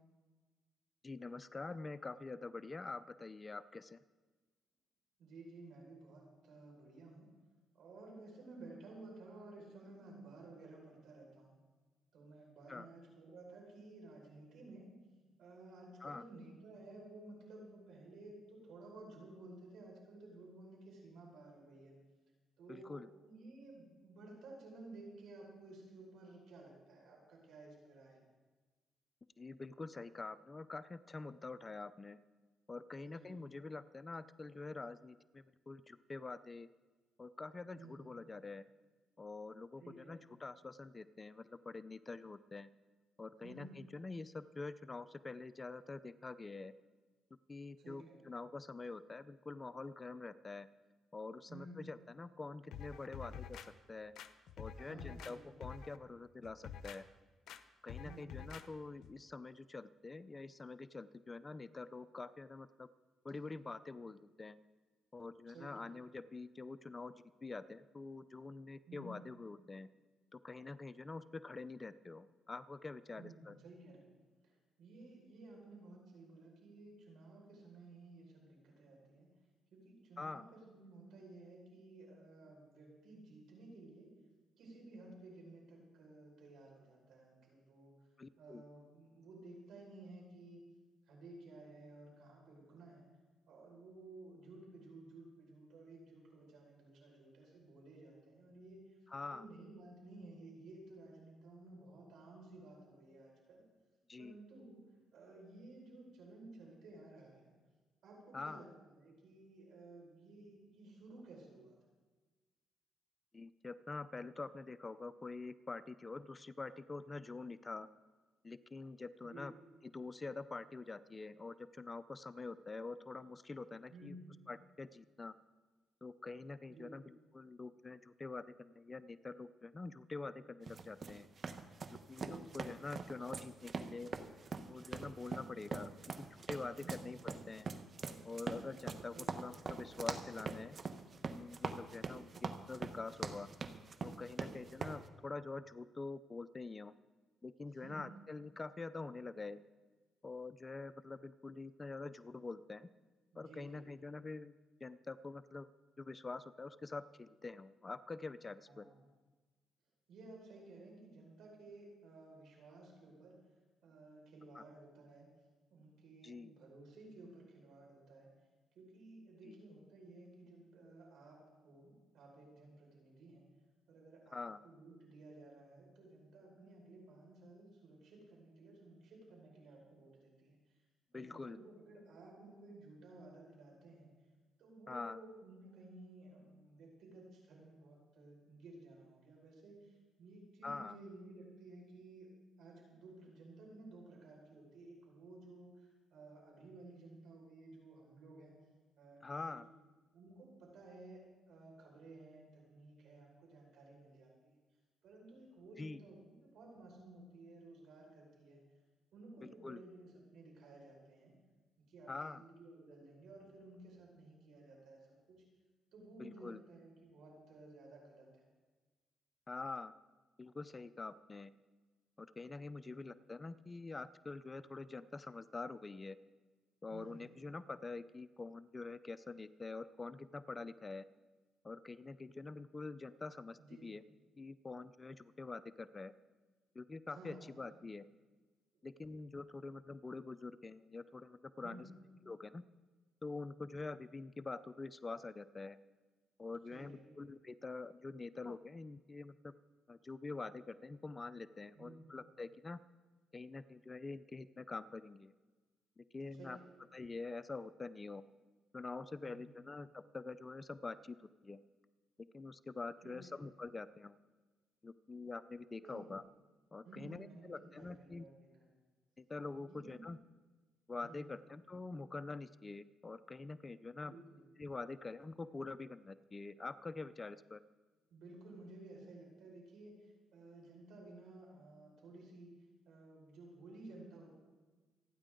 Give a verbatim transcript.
जी, नमस्कार, मैं काफ़ी ज़्यादा बढ़िया, आप बताइए आप कैसे हैं? जी, जी, मैं भी बहुत अ, बढ़िया हूँ और वैसे मैं बैठा हुआ था और इस समय मैं अखबार वग़ैरह पढ़ता रहता हूँ। तो मैं अखबार हाँ, में आज पढ़ रहा था कि राजनीति में अ, आजकल हाँ, जो नेता है वो मतलब पहले तो थोड़ा बहुत झूठ बोलते थे, आजकल तो झूठ बोलने की सीमा पार हो गई है। बिल्कुल। तो ये बढ़ता चलन देख के आपको इसके ऊपर क्या लगता है? आपका क्या इस पे राय है? जी, बिल्कुल सही कहा आपने और काफ़ी अच्छा मुद्दा उठाया आपने। और कहीं न कहीं जी। मुझे भी लगता है ना आजकल जो है राजनीति में बिल्कुल झूठे वादे और काफ़ी ज़्यादा हुँ, झूठ बोला जा रहा है और लोगों को सही जो है कह ना रहे हैं। झूठा आश्वासन देते हैं मतलब बड़े नेता जो होते हैं। और कहीं न कहीं जो है ना ये सब जो है चुनाव से पहले ज़्यादातर देखा गया है। क्योंकि जो सही कह रहे हैं। चुनाव का समय होता है, बिल्कुल माहौल गर्म रहता है और उस समय पता चलता है ना हुँ, कौन कितने बड़े वादे कर सकता है और जो है जनता को हाँ। कौन क्या भरोसा दिला सकता है। कहीं न कहीं जो है ना तो इस समय जो चलते या इस समय के चलते जो है ना नेता लोग काफ़ी ज़्यादा मतलब बड़ी-बड़ी बातें बोल देते हैं और जो है ना सही कह रहे आने हैं। में जब भी जब वो चुनाव जीत भी जाते हैं, तो जो उनके हुँ, वादे हुए होते हैं, तो कहीं न कहीं जो है ना उस पे खड़े नहीं रहते हो। आपका क्या विचार है इस पर? हुँ, सही कह रहे हैं। ये ये आपने बहुत सही बोला कि ये चुनाव के समय ही ये सब दिक्कतें आती हैं, क्योंकि हाँ, चुनाव का समय होता ये है कि अ, व्यक्ति जीतने के लिए किसी भी हद पे गिरने तक अ, तैयार हो जाता है। मतलब वो अ, बिल्कुल। उम, वो देखता ही नहीं है कि हदें क्या है और कहाँ पे रुकना है और वो झूठ पे झूठ, झूठ पे झूठ और एक झूठ को बचाने दूसरा झूठ ऐसे बोले जाते हैं और ये कोई हाँ, नई बात नहीं है। ये ये तो राजनेताओं में बहुत आम-सी बात हो गई है आजकल। जी। परंतु अ, ये जो चलन चलते आ रहा है, आपको क्या हाँ। लगता है कि अ, ये ये शुरू कैसे हुआ था? जी, जब ना पहले तो आपने देखा होगा कोई एक पार्टी थी और दूसरी पार्टी का उतना जोर नहीं था। लेकिन जब तो है जी। ना ये दो से ज़्यादा पार्टी हो जाती है और जब चुनाव का समय होता है और थोड़ा मुश्किल होता है ना कि उस हुँ, पार्टी का जीतना, तो कहीं न कहीं जो है ना जी। बिल्कुल लोग जो है झूठे वादे करने या नेता लोग जो है ना झूठे वादे करने लग जाते हैं। क्योंकि उनको जो है ना चुनाव जीतने के लिए वो जो है ना बोलना पड़ेगा क्योंकि झूठे वादे करने ही पड़ते हैं। और अगर जनता को थोड़ा मतलब विश्वास दिलाना है कि मतलब जो है ना उनके इसका विकास होगा, तो कहीं न कहीं जो है ना थोड़ा जो है झूठ तो बोलते ही हैं वो। लेकिन जो है ना आजकल ये काफ़ी ज़्यादा होने लगा है और जो है मतलब बिल्कुल ही इतना ज़्यादा झूठ बोलते हैं और जी, कहीं न कहीं जी। जो है ना फिर जनता को मतलब जो विश्वास होता है उसके साथ खेलते हैं वो। आपका क्या विचार है इस पर? हाँ। ये आप सही कह रहे हैं कि जनता के अ, विश्वास के ऊपर अ, हाँ, खिलवाड़ होता है, उनके जी, भरोसे के ऊपर खिलवाड़ होता है। क्योंकि जी, देखिए होता ये है कि जब अ, आप हो, आप एक जनप्रतिनिधि हैं और अगर हाँ, आपको वोट दिया जा रहा है, तो जनता अपने अगले पाँच साल सुरक्षित करने के लिए, सुनिश्चित करने के लिए आपको वोट देती है। बिल्कुल, परंतु अगर आप उनको एक झूठा वादा दिलाते हैं, तो हाँ, वो कहीं न कहीं अम, व्यक्तिगत स्तर में बहुत गिर जाना हो गया। वैसे ये एक चीज़ हाँ, मुझे ये भी लगती है कि आज दो प्र जनता भी ना दो प्रकार की होती है। एक वो जो अ, अभी वाली जनता हो गई है जो हम लोग हैं अ, कि हाँ, उनको पता है अ, खबरें हैं, तकनीक है, हमको जानकारी मिल जाती है। परंतु एक वो जी, जनता होती है जो बहुत मासूम होती है, रोज़गार करती है, उनको जब बिल्कुल, बड़े-बड़े सपने दिखाए जाते हैं कि आपकी हाँ, ज़िंदगियाँ बदल देंगे और फिर उनके साथ नहीं किया जाता है सब कुछ, तो वो मुझे बिल्कुल, लगता है कि बहुत ज़्यादा गलत है। हाँ, बिल्कुल सही कहा आपने। और कहीं न कहीं मुझे भी लगता है ना कि आजकल जो है थोड़ी जनता समझदार हो गई है और उन्हें भी जो है हुँ, ना पता है कि कौन जो है कैसा नेता है और कौन कितना पढ़ा-लिखा है और कहीं न कहीं जो है ना बिल्कुल जनता समझती जी। भी है कि कौन जो है झूठे वादे कर रहा है, जो कि काफ़ी हाँ, अच्छी बात हाँ। भी है। लेकिन जो थोड़े मतलब बूढ़े-बुज़ुर्ग हैं या थोड़े मतलब हुँ, पुराने समय के लोग हैं ना, तो उनको जो है अभी भी इनकी बातों पे विश्वास आ जाता है और जो है सही कह रहे हैं। बिल्कुल नेता जो नेता लोग हैं इनके मतलब अ, जो भी वादे करते हैं इनको मान लेते हैं और इनको लगता है हुँ, कि ना कहीं न कहीं जो है ये इनके हित में काम करेंगे। लेकिन सही कह आपको रहे हैं। पता ही है ऐसा होता नहीं हो। चुनाव से पहले जो है हुँ, ना तब तक का जो है सब बातचीत होती है, लेकिन उसके बाद जो है सही सब कह रहे हैं। मुकर जाते हैं वो, जो कि आपने भी देखा सही होगा। और कहीं न हुँ, कहीं मैंने मुझे तो लगता है ना काफ़ी कि बार देखा है। नेता लोगों को जो है ये ना वादे करते हैं हुँ, तो मुकरना नहीं चाहिए और कहीं न कहीं जो है ना बिल्कुल। जितने वादे करें उनको पूरा भी करना चाहिए। आपका क्या विचार है इस पर? बिल्कुल, मुझे भी ऐसा ही लगता है। देखिए अ, जनता भी ना अ, थोड़ी-सी अ, जो भोली जनता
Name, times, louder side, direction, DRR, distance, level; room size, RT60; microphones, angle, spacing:
voice 1, 1.0-4.0 12.7-12.9 16.0-16.2 22.7-23.1 29.4-32.2 32.7-36.7 37.2-38.6 39.2-42.7 43.2-46.7 47.5-50.7 51.1-54.1 54.6-57.0 57.8-62.9 63.2-64.6 65.1-67.1 67.4-69.9 70.3-73.6 80.2-80.4 88.2-88.6 99.1-99.5 104.1-104.4 108.3-108.6 113.3-117.9 118.4-119.5 119.9-124.1 124.5-125.3 126.0-131.3 132.1-134.1 134.7-135.9 136.2-137.7 138.2-140.8 141.3-143.5 144.0-146.9 147.4-149.6 150.2-152.9 153.3-154.5 154.8-155.7 156.0-158.9 164.5-164.6 166.2-166.5 169.4-169.6 174.3-174.6 181.1-181.6 184.9-185.2 190.6-191.0 199.2-199.7 205.8-206.0 209.4-209.8 212.1-212.4 216.2-216.6 219.5-219.9 220.4-221.5 222.2-226.2 226.8-231.0 231.6-234.0 234.4-236.1 236.7-238.0 238.8-241.8 242.3-242.6 243.2-245.8 246.4-249.5 249.9-252.8 253.3-255.3 256.0-256.6 256.9-258.2 258.7-261.6 262.3-264.2 264.8-266.2 266.7-268.3 269.2-270.2 270.9-274.1 274.6-277.6, left 3 dB, 25° left, 13 dB, 0.5 m, -46 dB
voice 2, 5.2-7.3 7.7-11.5 12.1-14.9 15.4-22.0 22.6-28.2 33.0-33.4 37.7-38.1 39.8-40.2 43.4-43.8 47.8-48.2 51.5-51.9 54.8-55.6 58.0-58.4 65.5-65.9 68.9-69.1 73.2-74.1 74.4-74.5 74.8-79.3 79.7-84.1 84.6-87.9 88.4-90.6 91.1-93.1 93.5-98.8 99.3-103.6 104.2-104.8 105.1-107.5 108.0-108.7 108.9-111.7 119.2-119.5 123.9-124.4 126.7-126.9 132.2-132.6 136.8-137.1 139.1-139.4 147.7-148.1 153.3-153.8 158.6-158.9 160.1-163.4 163.8-165.3 165.7-168.3 168.8-173.4 173.9-180.6 181.1-184.1 184.6-192.3 192.6-198.5 199.0-199.7 200.1-201.2 201.5-204.5 205.0-208.6 209.1-211.3 211.8-215.0 215.3-215.4 215.9-218.4 222.7-223.0 226.9-227.3 233.6-233.9 237.1-237.6 241.6-241.9 246.7-247.2 251.8-252.2 256.3-256.7 259.2-259.5 263.0-263.3 265.8-266.1 266.8-268.7 269.6-270.0 271.0-271.3 274.0-274.4 278.1-280.0 280.3-282.5 282.9-284.3, right 2 dB, 75° right, -1 dB, 5.3 m, -55 dB
sound 1, 52.7-53.7 54.2-55.3 55.6-56.0 56.4-57.0 57.5-57.6 57.9-58.7 59.0-59.1, left 7 dB, 75° left, 0.8 m, -48 dB
sound 2, 130.7-145.0, right 5 dB, 45° right, 1.1 m, -43 dB
27.5 x 9.9 x 3.8 m, 1.3 s
cardioid pair, 90°, 0 cm